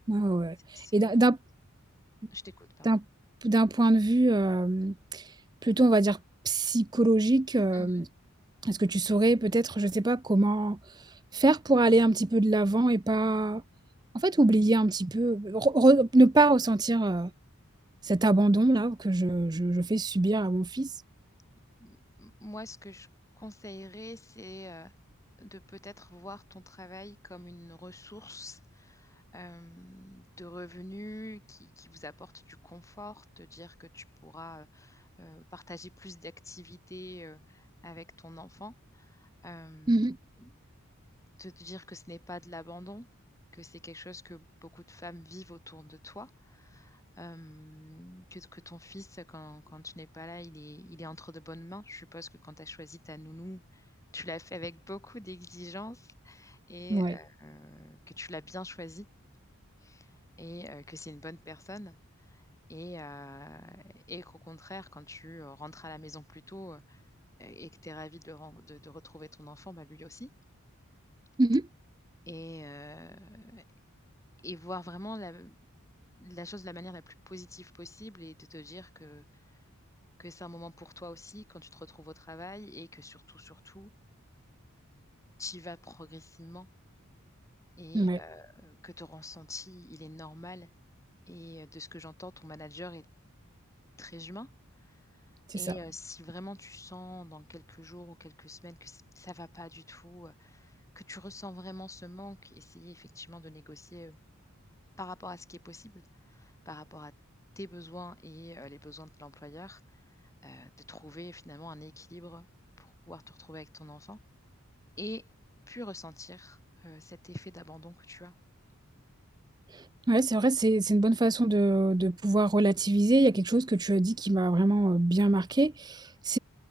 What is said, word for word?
Ouais, ouais, ouais et d'un d'un Je t'écoute, pardon. d'un d'un point de vue, hem, plutôt on va dire psychologique, Mmh hem, mh. est-ce que tu saurais peut-être, je sais pas, comment faire pour aller un petit peu de l'avant et pas en fait, oublier un petit peu, re re ne pas ressentir, heu, cet abandon-là que je je je fais subir à mon fils? M m moi, ce que je conseillerais, c'est, heu, de peut-être voir ton travail comme une ressource, hem, de revenus qui qui vous apporte du confort. Te dire que tu pourras, heu heu, partager plus d'activités, heu, avec ton enfant. Mmh mh. Hem te dire que ce n'est pas de l'abandon, que c'est quelque chose que beaucoup de femmes vivent autour de toi. Hem, que que ton fils, quand quand tu n'es pas là, il est il est entre de bonnes mains. Je suppose que quand tu as choisi ta nounou, tu l'as fait avec beaucoup d'exigence et Ouais. heu, que tu l'as bien choisi et heu, que c'est une bonne personne et heu et qu'au contraire, quand tu, heu, rentres à la maison plus tôt, heu et que tu es ravie de ren de de retrouver ton enfant, bah, lui aussi Mmh mh. et heu et voir vraiment la la chose de la manière la plus positive possible et de te dire que que c'est un moment pour toi aussi quand tu te retrouves au travail et que surtout, surtout tu y vas progressivement et Mouais. heu, que ton ressenti, il est normal et de ce que j'entends, ton manager est très humain C'est et ça. heu, si vraiment tu sens dans quelques jours ou quelques semaines que ç ça va pas du tout, heu, que tu ressens vraiment ce manque, essayer effectivement de négocier, heu, par rapport à ce qui est possible, par rapport à tes besoins et heu, les besoins de l'employeur, heu, de trouver finalement un équilibre pour pouvoir te retrouver avec ton enfant et plus ressentir, heu, cet effet d'abandon que tu as. Ouais, c'est vrai, c'est c'est une bonne façon de de pouvoir relativiser. Il y a quelque chose que tu as dit qui m'a vraiment, heu, bien marquée, c'est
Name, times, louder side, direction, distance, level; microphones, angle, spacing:
voice 1, 0.1-1.4 2.9-3.0 3.4-5.2 5.6-6.2 6.5-8.0 8.6-10.8 11.3-13.6 14.1-17.3 18.0-20.9 39.9-40.2 56.9-57.2 71.4-71.7 87.9-88.2 120.1-126.4, right 2 dB, 20° right, 0.5 m, -24 dB
voice 2, 0.7-1.2 2.3-3.0 7.7-8.1 21.8-23.1 23.3-24.9 25.4-40.1 40.4-40.5 41.4-43.1 43.5-59.1 59.8-67.0 67.4-70.3 72.3-73.6 74.4-75.6 76.2-79.4 80.2-83.9 85.4-86.7 87.8-90.7 91.3-93.1 94.0-94.5 94.8-95.2 95.5-104.2 105.0-107.1 107.6-112.5 112.8-114.2 115.0-115.3 115.7-118.3, left 1 dB, 15° left, 7.8 m, -46 dB
head